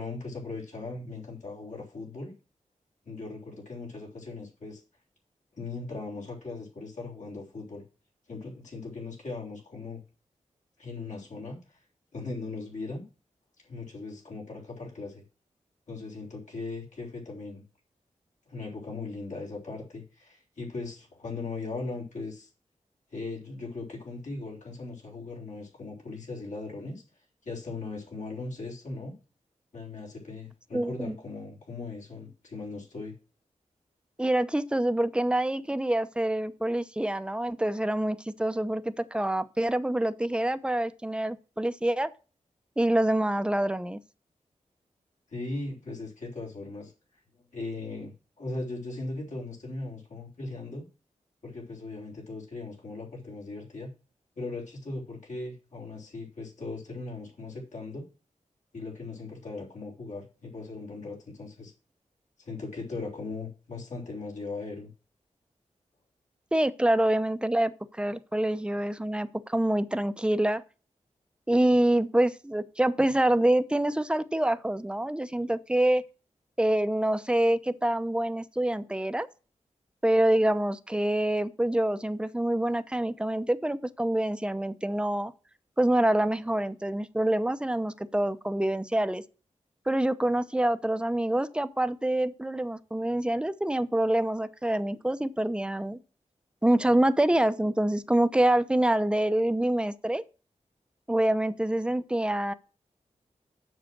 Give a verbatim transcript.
No, pues aprovechaba, me encantaba jugar fútbol. Yo recuerdo que en muchas ocasiones, pues, ni entrábamos a clases por estar jugando fútbol. Siempre siento que nos quedábamos como en una zona donde no nos vieran, muchas veces como para acapar clase. Entonces siento que, que fue también una época muy linda esa parte. Y pues cuando no había balón, pues eh, yo, yo creo que contigo alcanzamos a jugar una vez como policías y ladrones y hasta una vez como baloncesto, ¿no? Me, me hace pe- recordar Sí. cómo, cómo eso, si mal no estoy. Y era chistoso porque nadie quería ser el policía, ¿no? Entonces era muy chistoso porque tocaba piedra, papel o tijera para ver quién era el policía y los demás ladrones. Sí, pues es que de todas formas, eh, o sea, yo, yo siento que todos nos terminamos como peleando, porque pues obviamente todos queríamos como la parte más divertida, pero era chistoso porque aún así pues todos terminamos como aceptando y lo que nos importaba era como jugar y pasar un buen rato, entonces siento que todo era como bastante más llevadero. Sí, claro, obviamente la época del colegio es una época muy tranquila y pues que a pesar de, tiene sus altibajos, ¿no? Yo siento que eh, no sé qué tan buen estudiante eras, pero digamos que pues yo siempre fui muy buena académicamente, pero pues convivencialmente no, pues no era la mejor, entonces mis problemas eran más que todo convivenciales. Pero yo conocí a otros amigos que aparte de problemas convivenciales tenían problemas académicos y perdían muchas materias, entonces como que al final del bimestre obviamente se sentían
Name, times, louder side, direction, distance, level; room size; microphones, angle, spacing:
voice 1, 0.0-2.3 3.1-4.8 5.6-7.8 8.3-10.0 10.8-11.8 12.1-13.0 13.6-15.2 15.9-17.6 18.5-22.5 23.1-27.0 27.4-29.1 29.7-33.1 45.3-46.9 47.5-50.9 51.4-53.9 54.4-58.1 58.7-61.7 62.4-64.9, left 3 dB, 70° left, 3.6 m, -38 dB
voice 2, 30.7-31.2 34.2-42.1 42.8-44.0 66.5-70.6 71.5-76.0 76.6-79.3 80.0-85.3 85.8-89.2 89.9-96.0 96.6-100.2 101.1-102.5, right 1 dB, 10° right, 0.7 m, -26 dB
7.7 x 6.2 x 6.1 m
wide cardioid pair, 85°, 13 cm